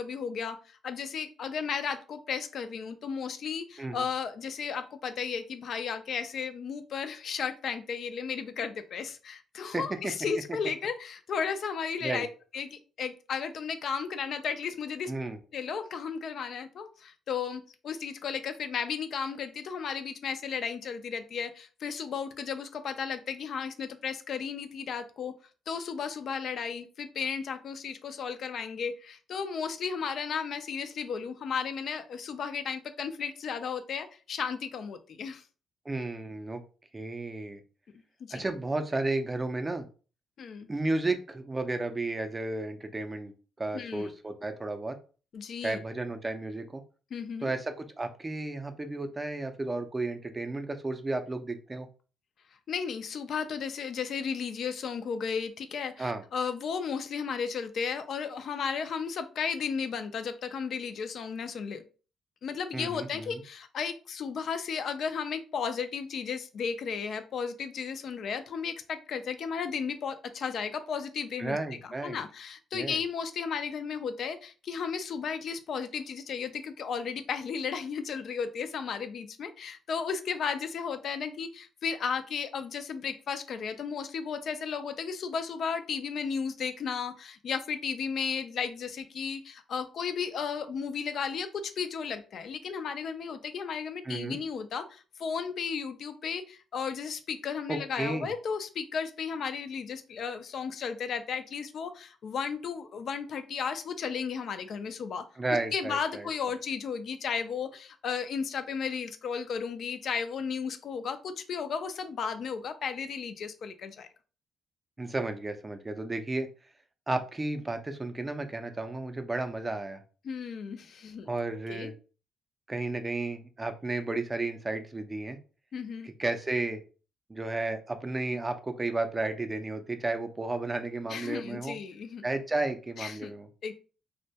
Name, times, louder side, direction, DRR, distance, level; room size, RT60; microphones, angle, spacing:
voice 1, 0.0-12.3 12.5-15.1 15.5-25.3 25.7-35.4 38.2-38.4 40.4-40.7 43.7-44.1 45.3-45.8 47.1-47.5 52.7-61.8 62.4-105.2 105.7-114.1 120.2-121.3 121.7-121.9 125.7-126.1 131.1-132.3 133.0-133.3 133.6-133.7, left 6 dB, 60° left, 9 dB, 0.3 m, -34 dB
voice 2, 9.7-10.1 12.0-12.2 15.1-15.4 35.9-36.6 36.9-37.6 38.3-39.9 40.7-45.0 45.6-46.8 47.4-51.9 56.0-56.2 62.7-63.4 71.4-72.2 72.7-73.0 94.0-94.4 97.7-98.3 105.4-106.3 115.0-116.5 117.1-120.0 121.3-121.9 122.7-125.4 126.0-126.8 127.3-131.8 132.2-133.5, right 2 dB, 20° right, 7 dB, 0.4 m, -33 dB
2.1 x 2.1 x 2.7 m, 0.36 s
cardioid pair, 90°, 0 cm